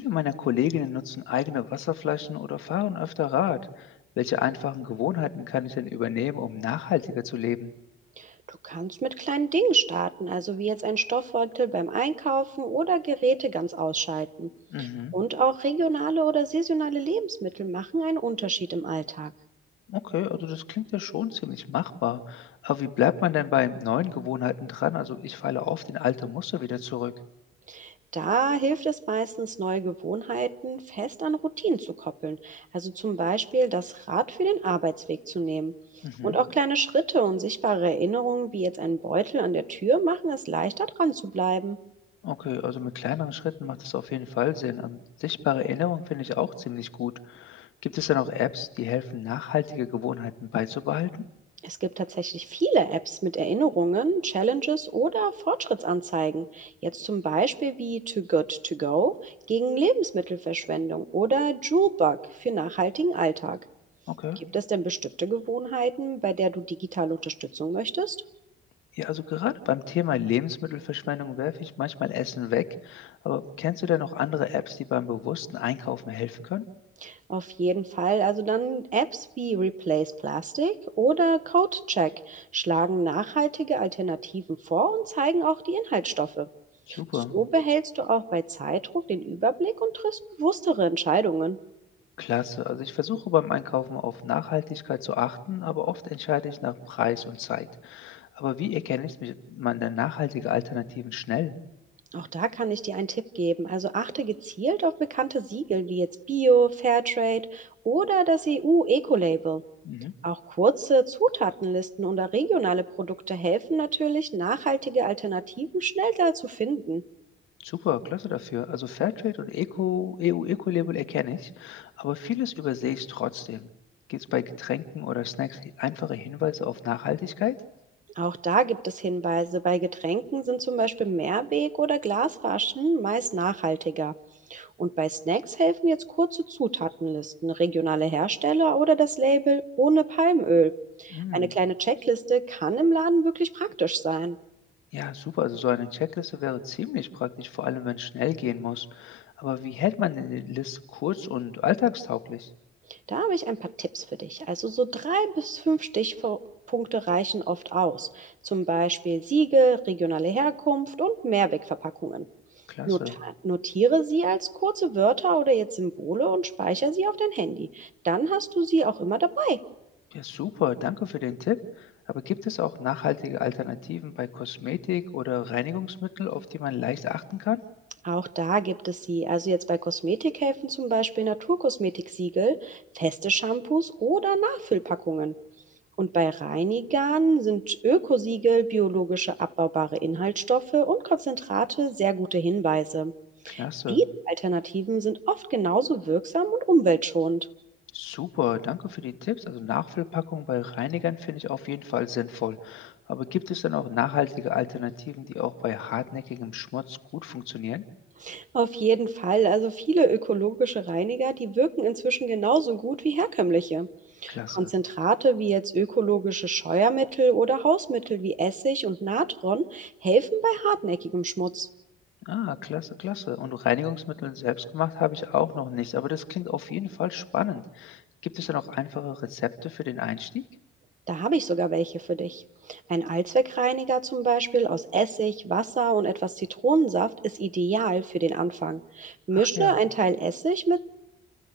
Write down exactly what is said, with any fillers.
Viele meiner Kolleginnen nutzen eigene Wasserflaschen oder fahren öfter Rad. Welche einfachen Gewohnheiten kann ich denn übernehmen, um nachhaltiger zu leben? Du kannst mit kleinen Dingen starten, also wie jetzt ein Stoffbeutel beim Einkaufen oder Geräte ganz ausschalten. Mhm. Und auch regionale oder saisonale Lebensmittel machen einen Unterschied im Alltag. Okay, also das klingt ja schon ziemlich machbar. Aber wie bleibt man denn bei neuen Gewohnheiten dran? Also ich falle oft in alte Muster wieder zurück. Da hilft es meistens, neue Gewohnheiten fest an Routinen zu koppeln. Also zum Beispiel das Rad für den Arbeitsweg zu nehmen. Und Mhm. auch kleine Schritte und sichtbare Erinnerungen wie jetzt ein Beutel an der Tür machen es leichter dran zu bleiben. Okay, also mit kleineren Schritten macht das auf jeden Fall Sinn. Ähm, sichtbare Erinnerung finde ich auch ziemlich gut. Gibt es dann auch Apps, die helfen, nachhaltige Gewohnheiten beizubehalten? Es gibt tatsächlich viele Apps mit Erinnerungen, Challenges oder Fortschrittsanzeigen. Jetzt zum Beispiel wie Too Good To Go gegen Lebensmittelverschwendung oder Jewelbug für nachhaltigen Alltag. Okay. Gibt es denn bestimmte Gewohnheiten, bei der du digitale Unterstützung möchtest? Ja, also gerade beim Thema Lebensmittelverschwendung werfe ich manchmal Essen weg. Aber kennst du denn noch andere Apps, die beim bewussten Einkaufen helfen können? Auf jeden Fall. Also dann Apps wie Replace Plastic oder CodeCheck schlagen nachhaltige Alternativen vor und zeigen auch die Inhaltsstoffe. Super. So behältst du auch bei Zeitdruck den Überblick und triffst bewusstere Entscheidungen. Klasse. Also ich versuche beim Einkaufen auf Nachhaltigkeit zu achten, aber oft entscheide ich nach Preis und Zeit. Aber wie erkenne ich mich- man denn nachhaltige Alternativen schnell? Auch da kann ich dir einen Tipp geben. Also achte gezielt auf bekannte Siegel wie jetzt Bio, Fairtrade oder das E U-Ecolabel. Mhm. Auch kurze Zutatenlisten oder regionale Produkte helfen natürlich, nachhaltige Alternativen schneller zu finden. Super, klasse dafür. Also Fairtrade und Eco, E U-Eco-Label erkenne ich, aber vieles übersehe ich trotzdem. Gibt es bei Getränken oder Snacks einfache Hinweise auf Nachhaltigkeit? Auch da gibt es Hinweise. Bei Getränken sind zum Beispiel Mehrweg- oder Glasflaschen meist nachhaltiger. Und bei Snacks helfen jetzt kurze Zutatenlisten, regionale Hersteller oder das Label ohne Palmöl. Eine Hm. kleine Checkliste kann im Laden wirklich praktisch sein. Ja, super. Also so eine Checkliste wäre ziemlich praktisch, vor allem wenn es schnell gehen muss. Aber wie hält man denn die Liste kurz und alltagstauglich? Da habe ich ein paar Tipps für dich. Also so drei bis fünf Stichpunkte reichen oft aus. Zum Beispiel Siegel, regionale Herkunft und Mehrwegverpackungen. Klasse. Nota- Notiere sie als kurze Wörter oder jetzt Symbole und speichere sie auf dein Handy. Dann hast du sie auch immer dabei. Ja, super. Danke für den Tipp. Aber gibt es auch nachhaltige Alternativen bei Kosmetik oder Reinigungsmittel, auf die man leicht achten kann? Auch da gibt es sie. Also jetzt bei Kosmetik helfen zum Beispiel Naturkosmetiksiegel, feste Shampoos oder Nachfüllpackungen. Und bei Reinigern sind Ökosiegel, biologische abbaubare Inhaltsstoffe und Konzentrate sehr gute Hinweise. Klasse. Diese Alternativen sind oft genauso wirksam und umweltschonend. Super, danke für die Tipps. Also Nachfüllpackung bei Reinigern finde ich auf jeden Fall sinnvoll. Aber gibt es dann auch nachhaltige Alternativen, die auch bei hartnäckigem Schmutz gut funktionieren? Auf jeden Fall. Also viele ökologische Reiniger, die wirken inzwischen genauso gut wie herkömmliche. Klasse. Konzentrate wie jetzt ökologische Scheuermittel oder Hausmittel wie Essig und Natron helfen bei hartnäckigem Schmutz. Ah, klasse, klasse. Und Reinigungsmittel selbst gemacht habe ich auch noch nicht, aber das klingt auf jeden Fall spannend. Gibt es dann auch einfache Rezepte für den Einstieg? Da habe ich sogar welche für dich. Ein Allzweckreiniger zum Beispiel aus Essig, Wasser und etwas Zitronensaft ist ideal für den Anfang. Ach Mische ja. ein Teil Essig mit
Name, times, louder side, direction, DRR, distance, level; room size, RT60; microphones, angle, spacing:
voice 1, 0.0-7.7 14.7-15.1 19.9-27.1 36.0-36.4 42.2-51.1 64.2-64.4 69.0-76.6 86.9-87.3 92.2-101.5 109.8-110.1 117.6-123.7 124.1-127.5 141.1-141.5 144.9-152.5 162.7-163.1 170.1-171.9 172.3-177.6 193.5-194.0 197.9-207.8 214.3-214.7 222.2-230.4 239.3-239.8, left 11 dB, 85° left, 8 dB, 1.3 m, -29 dB
voice 2, 8.2-14.5 14.8-14.9 15.1-19.3 27.7-35.7 36.2-41.8 51.6-63.6 64.5-68.2 77.0-86.5 86.9-91.6 102.1-109.6 110.2-117.0 128.2-134.1 134.5-140.7 141.0-144.4 153.1-156.4 156.7-162.2 162.9-169.6 178.0-185.3 186.0-193.1 193.4-197.5 208.2-213.9 214.2-221.7 231.1-232.4 232.7-240.8, right 4 dB, 40° right, 12 dB, 1.2 m, -25 dB
30.0 x 14.0 x 8.2 m, 0.95 s
cardioid pair, 90°, 20 cm